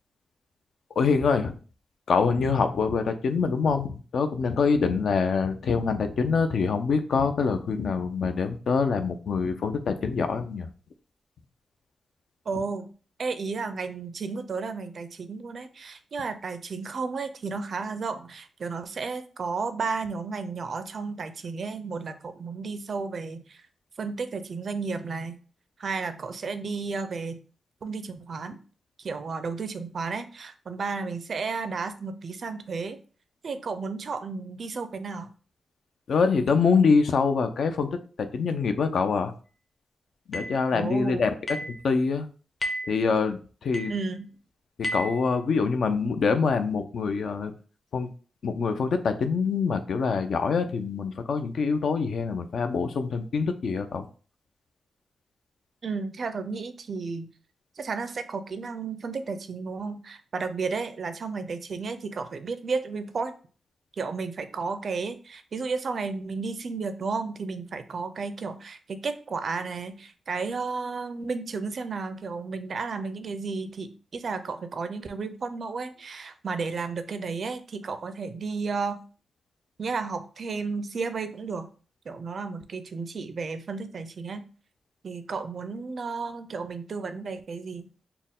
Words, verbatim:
Ủa Hiền ơi, cậu hình như học về, về tài chính mà đúng không? Tớ cũng đang có ý định là theo ngành tài chính á, thì không biết có cái lời khuyên nào mà để tớ là một người phân tích tài chính giỏi không nhỉ? Ồ, ê, ý là ngành chính của tớ là ngành tài chính luôn đấy. Nhưng mà tài chính không ấy thì nó khá là rộng. Kiểu nó sẽ có ba nhóm ngành nhỏ trong tài chính ấy. Một là cậu muốn đi sâu về phân tích tài chính doanh nghiệp này. Hai là cậu sẽ đi ờ, về công ty chứng khoán, kiểu ờ, đầu tư chứng khoán ấy. Còn ba là mình sẽ đá một tí sang thuế. Thì cậu muốn chọn đi sâu cái nào? Tớ thì tớ muốn đi sâu vào cái phân tích tài chính doanh nghiệp á cậu à, để cho làm đi đi làm Ồ, cho các công ty á. Thì ờ, thì ừ. thì cậu ờ, ví dụ như mà mu- để mà làm một người ờ, phân một người phân tích tài chính mà kiểu là giỏi á, thì mình phải có những cái yếu tố gì hay là mình phải bổ sung thêm kiến thức gì hả cậu? Ừ, theo tôi nghĩ thì chắc chắn là sẽ có kỹ năng phân tích tài chính đúng không? Và đặc biệt ấy là trong ngành tài chính ấy thì cậu phải biết viết report, kiểu mình phải có cái, ví dụ như sau này mình đi xin việc đúng không, thì mình phải có cái kiểu cái kết quả này, cái ờ, minh chứng xem là kiểu mình đã làm được những cái gì, thì ít ra là cậu phải có những cái report mẫu ấy. Mà để làm được cái đấy ấy thì cậu có thể đi ờ, nghĩa là học thêm xê ép a cũng được, kiểu nó là một cái chứng chỉ về phân tích tài chính ấy. Thì cậu muốn ờ, kiểu mình tư vấn về cái gì?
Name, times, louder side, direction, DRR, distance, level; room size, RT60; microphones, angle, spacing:
voice 1, 1.0-1.6 2.1-10.7 36.1-39.3 40.3-41.3 41.8-42.3 42.9-43.9 44.8-47.5 47.9-48.1 48.4-54.1, left 5 dB, 65° left, 8 dB, 0.4 m, -25 dB
voice 2, 12.5-12.9 13.2-23.6 24.0-25.4 25.8-27.4 27.8-28.6 29.0-33.0 33.4-35.3 40.7-41.3 43.9-44.3 55.8-57.3 57.8-63.3 64.0-79.0 79.8-81.7 82.1-84.4 85.0-87.9, right 4 dB, 50° right, 10 dB, 0.4 m, -33 dB
sound 1, 40.3-40.6 41.5-41.8 42.6-43.0 43.7-44.0 44.8-45.2, equal, 30° left, 0.7 m, -32 dB
4.3 x 2.1 x 3.5 m, 0.39 s
wide cardioid pair, 155°, 0 cm